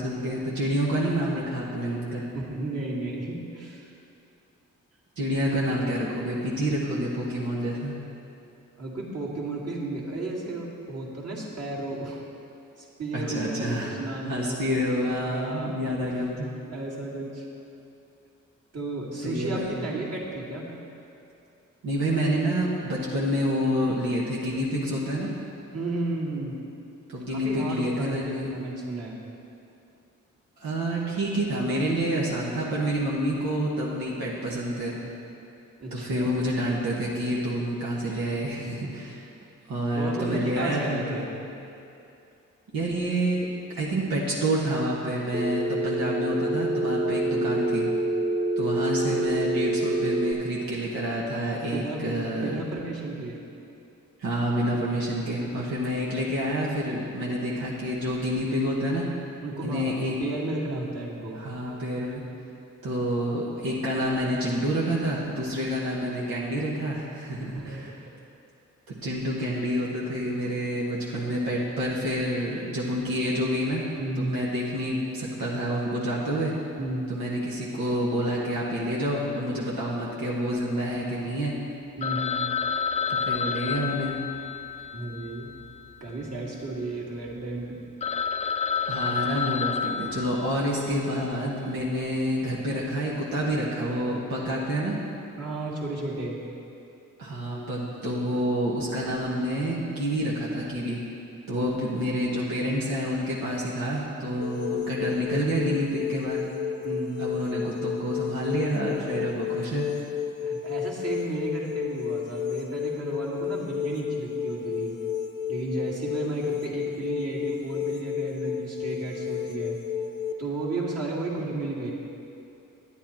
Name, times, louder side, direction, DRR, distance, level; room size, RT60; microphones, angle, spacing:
voice 1, 0.0-2.2 5.2-7.9 13.1-16.5 19.2-19.7 21.8-25.3 27.1-28.5 30.6-34.9 35.9-39.3 39.7-41.3 42.7-43.5 43.8-47.9 48.6-52.5 54.2-59.0 59.6-60.2 61.3-62.2 62.8-68.0 68.9-73.8 74.1-76.5 77.1-81.5 83.1-84.1 88.9-95.0 97.2-101.0 101.5-106.4 107.2-109.9, equal, 85° right, -5 dB, 1.3 m, -28 dB
voice 2, 2.3-3.9 8.8-12.2 12.8-15.7 16.0-16.3 16.7-17.4 18.7-20.7 25.7-26.6 27.3-29.2 35.8-36.3 40.0-41.3 51.7-53.4 55.5-55.6 59.4-61.4 67.4-67.8 74.0-74.5 76.8-77.2 82.0-82.5 84.9-85.6 86.0-87.8 95.4-96.4 106.8-107.2 110.4-114.9 115.5-119.8 120.4-121.9, right 2 dB, 45° right, -5 dB, 2.3 m, -33 dB
Telephone, 45.3-50.3, right 2 dB, 15° right, 0.8 m, -26 dB
Telephone 2, 82.0-86.4 86.6-86.7 87.3-87.4 87.7-87.8 88.0-91.0, left 6 dB, 20° left, 0.4 m, -30 dB
sound 1, 104.4-120.3, left 8 dB, 70° left, 0.7 m, -32 dB
10.0 x 8.4 x 4.4 m, 2.7 s
supercardioid pair, 45°, 34 cm